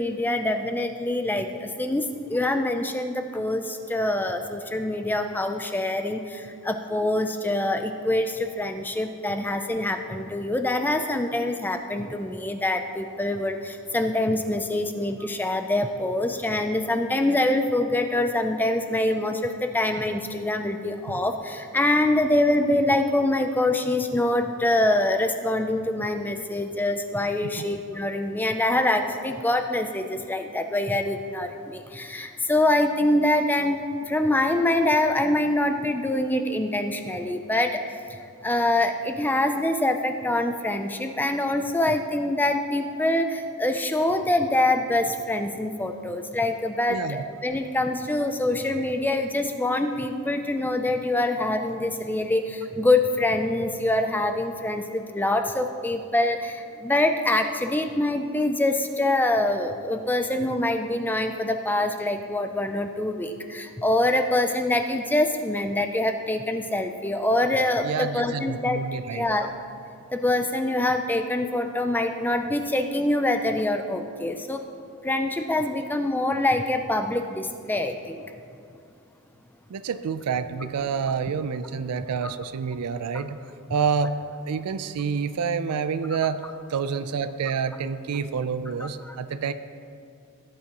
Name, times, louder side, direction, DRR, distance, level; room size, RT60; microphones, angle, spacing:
voice 1, 0.0-33.8 34.1-37.8 38.4-68.8 69.1-69.5 70.1-74.6 75.0-78.2 83.1-83.2 88.8-89.2, left 1 dB, 10° left, 6 dB, 0.3 m, -25 dB
voice 2, 67.8-69.2 79.7-83.4 83.7-84.2 84.5-86.4 86.7-89.5, right 6 dB, 90° right, 12 dB, 0.4 m, -28 dB
16.5 x 8.4 x 2.9 m, 2.5 s
head